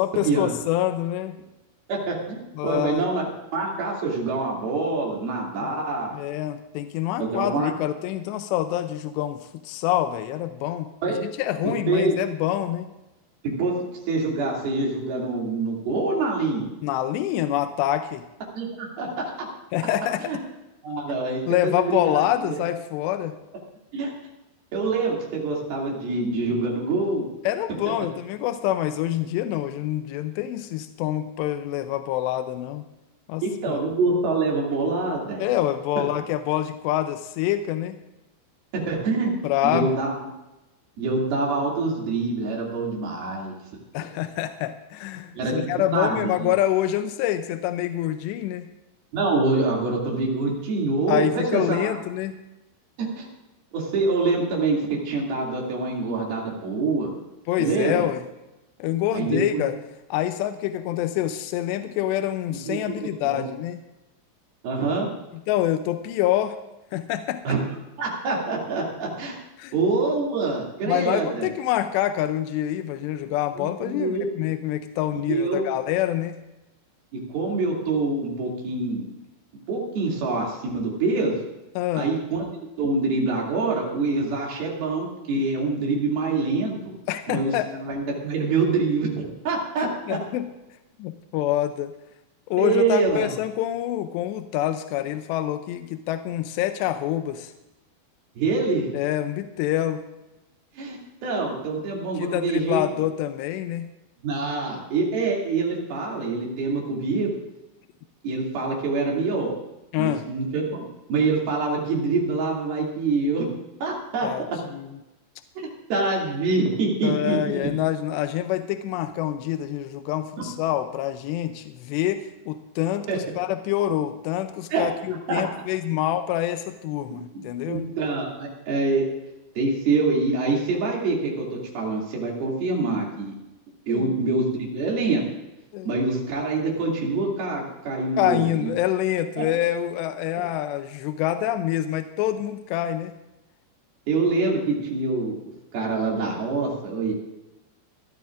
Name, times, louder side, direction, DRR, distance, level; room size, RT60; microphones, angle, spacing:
voice 1, 0.0-1.4 2.6-3.1 5.6-5.7 6.1-12.9 16.8-18.3 19.7-20.2 21.5-23.4 27.5-32.9 33.3-33.8 35.4-38.0 39.4-39.9 43.9-48.7 51.1-52.4 57.5-58.3 58.8-59.8 60.1-63.8 65.5-66.6 66.9-67.6 69.6-69.7 70.9-76.4 81.8-82.1 87.1-87.7 89.8-90.5 91.0-91.9 92.5-97.5 98.9-100.0 102.2-103.9 109.9-110.3 114.2-114.4 114.7-114.9 117.0-127.8 133.9-134.2 135.7-135.9 138.2-143.1, left 12 dB, 85° left, 9 dB, 2.5 m, -26 dB
voice 2, 1.9-3.2 3.5-6.2 7.2-7.7 11.0-11.2 11.6-12.2 13.4-16.7 18.6-19.5 20.3-20.4 20.8-22.0 22.4-22.6 23.9-24.1 24.7-27.3 33.4-35.4 36.0-36.1 38.7-39.3 39.6-40.1 41.0-43.5 45.4-45.5 45.9-46.5 49.1-51.9 53.0-53.3 53.7-57.1 57.6-58.1 59.1-59.6 62.7-63.0 63.2-63.5 64.6-65.1 67.4-67.6 68.0-69.4 69.7-71.5 73.2-74.3 75.1-75.6 77.3-79.1 79.7-81.4 81.9-82.5 82.8-86.9 87.3-90.2 92.6-93.3 98.4-98.9 100.8-102.8 104.2-107.3 108.2-109.5 110.0-110.8 111.1-113.5 113.8-114.3 115.6-117.6 123.1-123.2 124.7-124.9 125.3-125.4 127.3-129.1 129.6-133.3 133.9-135.2 135.9-138.7 139.4-139.5 144.1-145.4 145.7-147.1, right 3 dB, 55° right, -2 dB, 4.2 m, -25 dB
22.5 x 13.5 x 2.5 m, 0.99 s
omnidirectional pair, 5.4 m